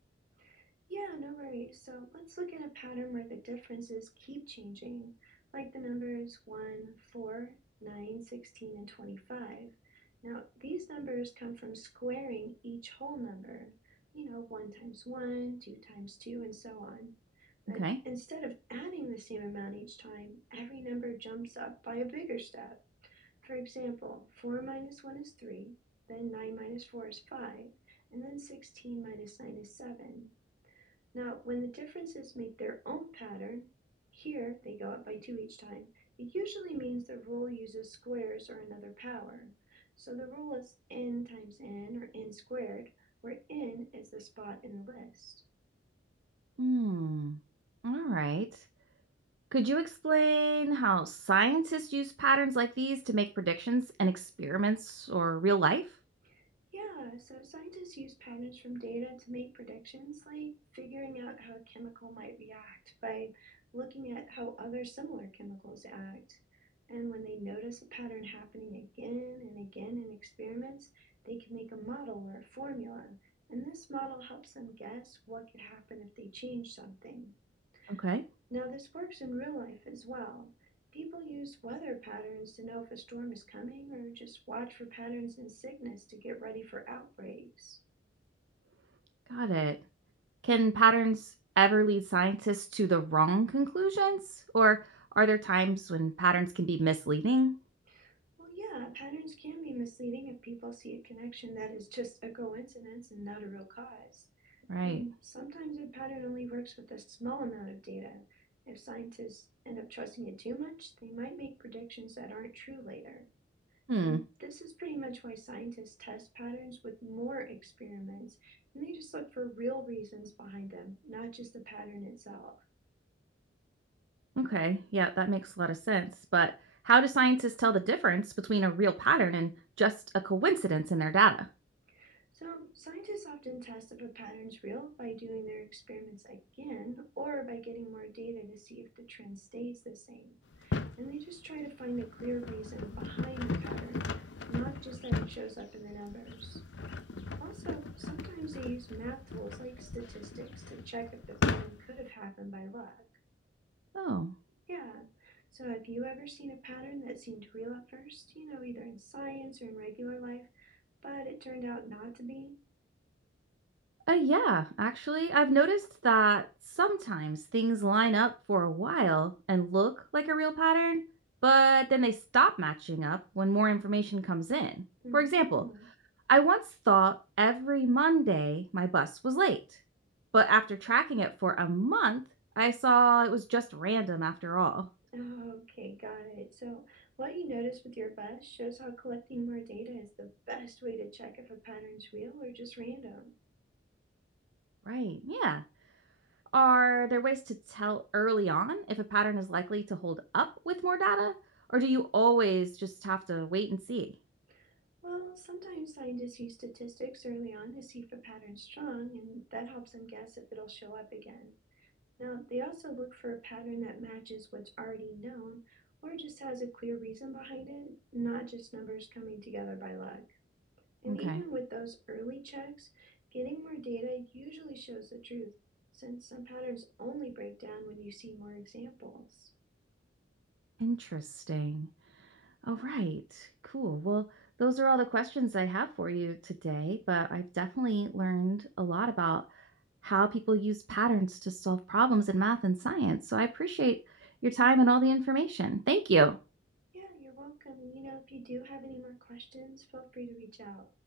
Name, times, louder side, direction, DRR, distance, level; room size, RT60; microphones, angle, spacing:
voice 1, 0.9-7.6 7.8-13.7 14.1-17.1 17.4-22.8 23.1-25.7 26.1-30.3 30.7-33.7 34.1-40.6 40.9-42.8 43.2-45.3 56.2-56.4 56.7-66.4 66.9-73.2 73.5-77.3 77.7-78.0 78.5-80.5 80.9-87.8 97.9-113.3 114.0-122.5 131.9-146.6 147.4-151.0 151.4-153.0 154.7-162.5 175.0-175.9 185.1-193.3 204.5-204.7 205.0-211.5 212.2-220.2 221.0-225.5 225.9-229.5 246.9-250.9, right 2 dB, 50° right, 5 dB, 2.9 m, -42 dB
voice 2, 46.6-47.4 47.8-48.6 49.5-55.8 77.9-78.2 89.3-89.8 90.4-94.2 94.5-94.8 95.2-97.5 104.7-105.0 113.9-114.2 124.4-126.5 126.8-129.5 129.8-129.9 130.2-131.5 153.9-154.3 164.1-166.5 166.7-171.0 171.4-174.7 175.1-175.6 176.3-179.8 180.3-182.2 182.6-184.9 194.9-195.6 196.5-201.3 201.7-204.1 221.1-221.4 230.8-231.9 232.7-234.2 234.6-239.4 240.0-244.0 244.4-246.4, right 4 dB, 70° right, 10 dB, 0.7 m, -28 dB
Throwing trash away Opening and closing lid and pulling away, 140.5-141.0 141.7-152.0, left 3 dB, 70° left, 0.7 m, -38 dB
8.1 x 5.8 x 5.0 m, 0.28 s
head